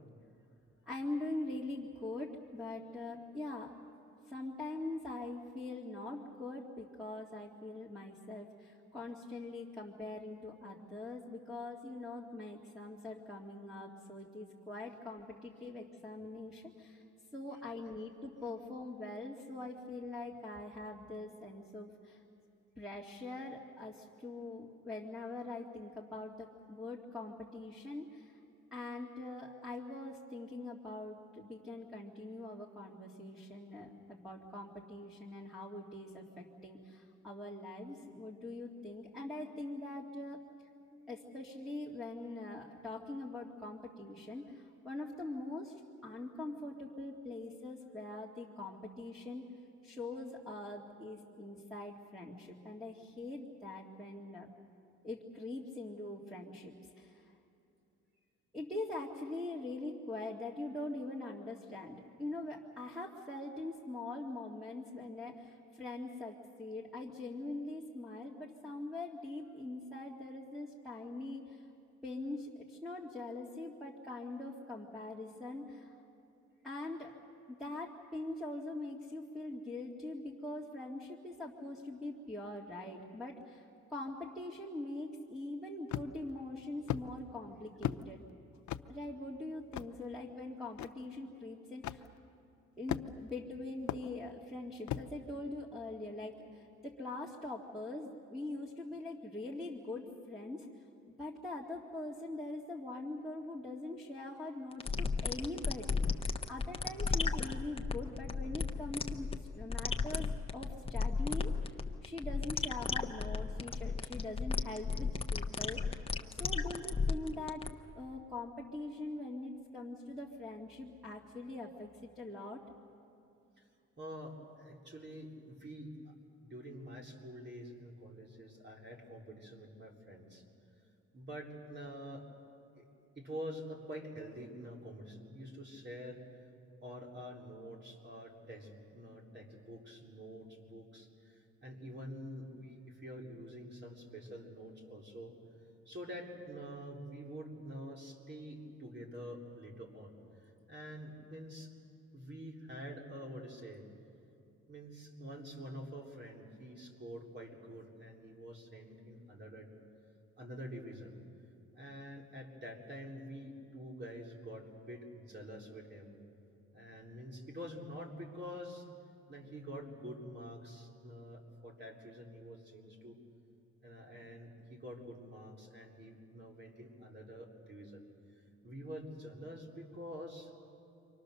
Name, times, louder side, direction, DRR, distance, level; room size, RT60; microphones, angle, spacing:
voice 1, 0.9-3.7 4.3-17.0 17.3-22.2 22.8-28.4 28.7-40.4 40.9-45.8 46.0-49.5 49.8-54.5 55.0-57.3 58.5-71.6 72.0-76.0 76.6-77.1 77.5-83.6 83.9-88.2 88.9-92.1 92.8-100.7 101.2-109.3 109.5-110.3 110.5-116.1 116.4-117.6 117.9-122.6, left 2 dB, ahead, -2 dB, 2.0 m, -43 dB
sound 1, 85.9-86.3 86.9-87.1 87.8-88.0 88.7-88.9 89.7-89.9 90.8-90.9 91.8-92.0 92.9-93.3 93.9-94.0 94.9-95.1, left 12 dB, 75° left, 0.7 m, -36 dB
sound 2, 104.7-117.7, left 4 dB, 20° left, 0.9 m, -34 dB
voice 2, 124.0-126.1 126.4-130.4 131.1-132.2 132.7-132.9 133.2-136.2 136.8-145.4 145.9-150.1 150.4-151.7 152.1-153.8 154.7-159.7 160.4-161.2 161.7-166.2 166.7-168.9 169.3-173.2 173.8-178.0 178.6-180.5, equal, 35° right, -1 dB, 4.0 m, -47 dB
29.5 x 24.5 x 6.6 m, 2.6 s
cardioid pair, 105°, 29 cm